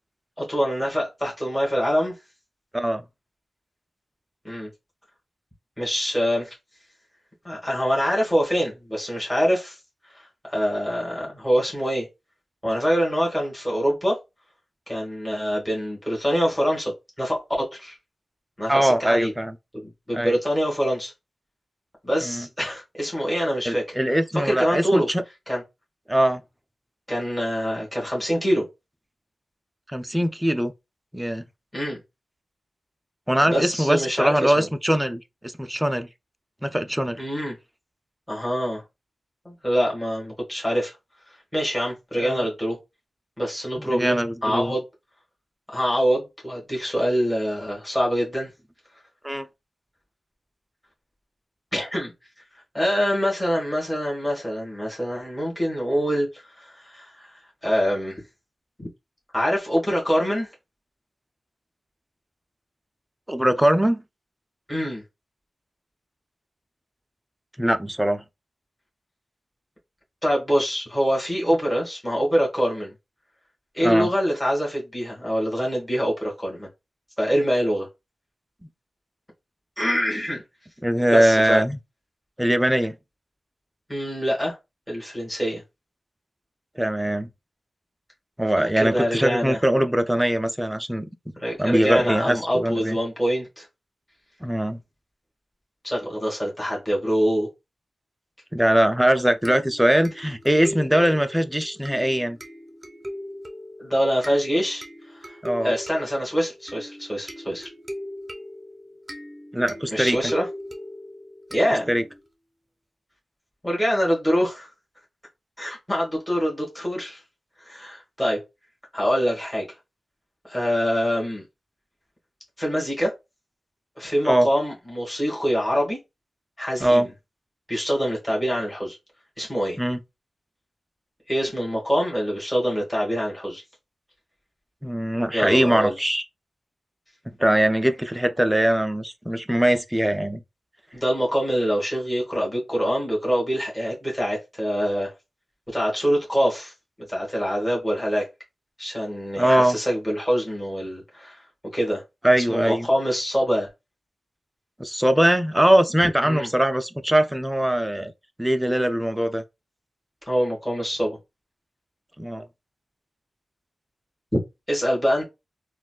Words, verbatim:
أطول نفق تحت الماء في العالم. اه. مم. مش آه، أنا هو أنا عارف هو فين بس مش عارف. آه هو اسمه إيه؟ هو أنا فاكر إن هو كان في أوروبا. كان آه، بين بريطانيا وفرنسا، نفق قطر، نفق اه، سكة ايوه حديد، فعلا. بين ايوه. بريطانيا وفرنسا. بس مم. اسمه إيه أنا مش ال... فاكر. الاسم، فاكر لا كمان اسمه تش... طوله. كان اه. كان آه، كان خمسين كيلو. خمسين كيلو. يا مم. وانا عارف اسمه، بس بس مش بصراحة عارف اللي هو اسمه. اسمه تشونل، اسمه تشونل، نفق تشونل. مم. أها. لا، ما ما كنتش عارفها. ماشي يا عم، رجعنا اه. للدرو. بس نو رجعنا بروبلم. بالدرو. هعوض هعوض وهديك سؤال آه، صعب جدا. مم. آه مثلا مثلا مثلا مثلا ممكن نقول. آم، عارف اوبرا كارمن؟ اوبرا كارمن؟ امم لا بصراحة. طيب بص، هو في اوبرا اسمها اوبرا كارمن. ايه اه. اللغة اللي اتعزفت بيها او اللي اتغنت بيها اوبرا كارمن؟ فارمي اي لغة. بس ف ال- اليابانية. مم، لا، الفرنسية. تمام. هو يعني فكده كنت شاكك ممكن رجعنا أقول البريطانية مثلا عشان بيغ... رجعنا I'm بيحسوا up بيغنوا with بيه. one point. اه. شكلك خسر التحدي يا برو. لا لا، هرزك دلوقتي سؤال. ايه اسم الدولة اللي ما فيهاش جيش نهائيا؟ الدولة ما فيهاش جيش. آه، اه. استنى استنى، سويسرا سويسرا سويسرا سويسرا. لا، مش كوستاريكا. سويسرا. يا كوستاريكا. ورجعنا للدرو مع الدكتور والدكتور. طيب، هقول لك حاجة. أم، في المزيكا، في اه. مقام موسيقي عربي اه. حزين بيستخدم للتعبير عن الحزن. اسمه ايه؟ مم. ايه اسم المقام اللي بيستخدم للتعبير عن الحزن؟ مم، لا، يلا حقيقي ما بقى يلا. اعرفش. انت يعني جبت في الحتة اللي هي أنا مش مش مميز فيها يعني. ده المقام اللي لو شيخ يقرأ بيه القرآن بيقرأوا بيه الآيات بتاعت آه، بتاعت سورة قاف بتاعت العذاب والهلاك، عشان اه. يحسسك بالحزن وال... وكده. اسمه ايوه ايوه. مقام الصبا. الصبا، اه سمعت عنه مم. بصراحة، بس كنتش عارف ان هو ليه دلالة بالموضوع ده. هو مقام الصبا. اه. اسأل بقى انت.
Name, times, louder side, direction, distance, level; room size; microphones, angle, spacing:
voice 1, 0.4-2.1 4.4-4.7 5.8-6.5 7.4-9.8 10.1-12.1 12.6-14.2 14.9-16.9 17.2-18.0 18.6-19.3 19.8-21.1 22.0-23.8 24.3-25.1 25.5-25.6 27.1-28.7 31.7-32.0 33.5-34.7 37.2-37.6 38.3-38.8 39.4-40.9 41.5-42.8 43.4-44.8 45.7-48.5 51.7-52.1 52.7-58.2 58.8-58.9 59.3-60.5 64.7-65.0 70.2-72.9 73.7-76.7 77.2-77.9 79.8-80.4 81.1-81.6 83.9-84.6 84.9-85.6 88.6-89.6 91.4-93.7 95.8-97.5 103.8-104.9 105.1-105.3 105.6-107.7 109.9-110.5 111.5-111.9 113.6-114.7 115.6-117.2 117.6-118.4 118.9-119.6 120.4-121.4 122.6-123.1 124.0-126.0 126.6-127.1 127.7-129.0 129.4-129.8 131.3-133.6 135.3-135.9 140.9-145.1 145.7-146.7 147.1-148.2 148.8-151.4 151.7-152.0 152.4-153.7 156.2-156.5 160.3-161.2 164.7-165.2, equal, 15° left, 1.6 m, -25 dB
voice 2, 18.7-19.5 20.1-20.4 22.2-22.4 23.7-25.2 26.1-26.4 29.9-30.7 31.1-31.4 33.3-36.1 36.6-37.2 42.2-42.4 43.8-44.7 49.2-49.5 63.3-64.0 67.6-68.2 73.8-74.1 80.8-81.8 82.4-82.9 86.8-87.3 88.4-91.3 91.6-93.0 94.4-94.8 98.5-102.4 105.4-105.7 109.5-110.2 111.9-112.0 124.2-124.5 126.8-127.1 129.8-130.0 134.8-136.2 137.4-140.4 149.4-149.8 152.2-152.9 154.8-158.1 158.4-159.4 162.2-162.5, right 1 dB, 10° right, 0.4 m, -21 dB
sound 1, 99.4-112.2, equal, 30° right, 0.8 m, -39 dB
3.9 x 2.3 x 2.3 m
cardioid pair, 55°, 0 cm